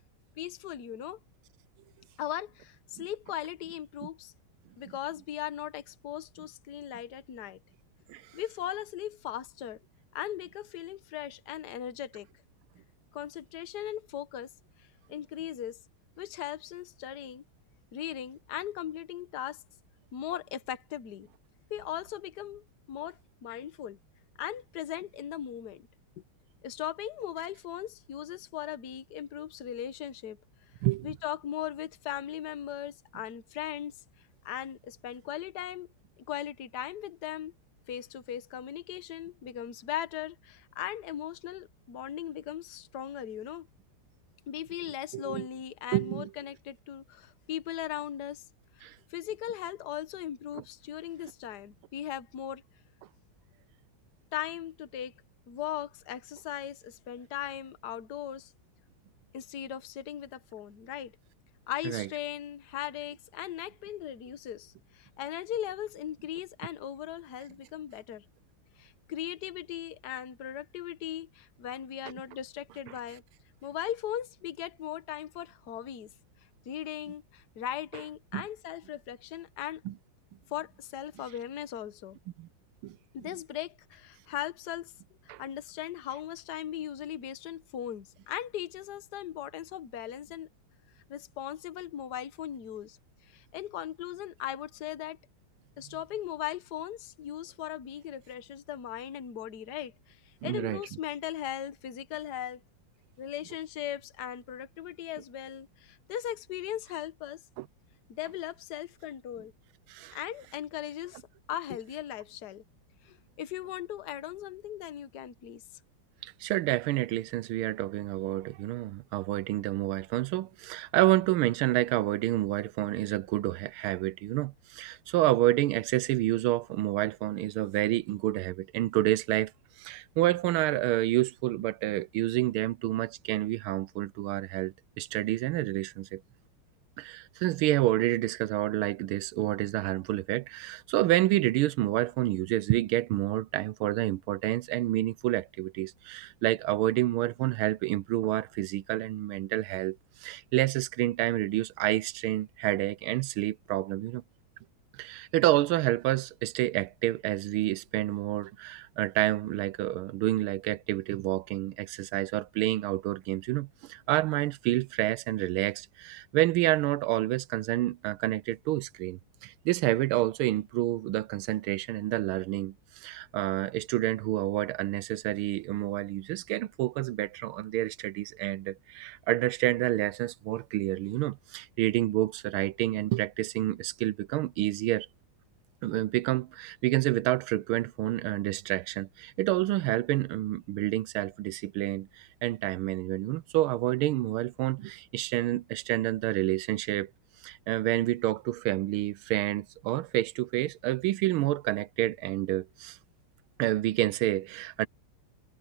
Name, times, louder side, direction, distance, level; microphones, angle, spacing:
voice 1, 0.4-1.2 2.2-4.3 4.8-7.6 8.3-9.8 10.1-12.3 13.1-14.5 14.8-15.8 16.2-17.4 17.9-19.6 20.1-21.3 21.7-24.0 24.4-25.9 26.2-26.3 26.6-30.4 31.0-33.9 34.4-35.9 36.2-37.5 37.9-43.7 44.5-48.4 48.8-52.6 54.3-55.1 55.5-58.5 59.3-61.1 61.7-68.2 68.8-73.2 73.6-76.1 76.6-79.8 80.5-82.2 83.1-84.9 85.2-90.5 91.1-93.0 93.2-95.2 95.8-102.6 103.2-107.4 108.1-109.5 110.1-111.2 111.5-112.6 113.0-115.6, left 11 dB, 55° left, 1.5 m, -38 dB
voice 2, 30.8-31.1 45.1-45.5 45.9-46.3 48.8-48.9 61.8-62.1 78.3-78.4 79.8-79.9 82.4-82.5 82.8-83.0 83.2-83.3 85.3-85.4 100.4-100.8 107.6-107.7 109.9-110.2 116.2-129.5 129.8-136.2 137.0-150.0 150.2-154.2 155.0-185.1 185.8-197.1 197.4-203.0 203.6-204.9, right 16 dB, 85° right, 1.5 m, -28 dB
omnidirectional pair, 2.3 m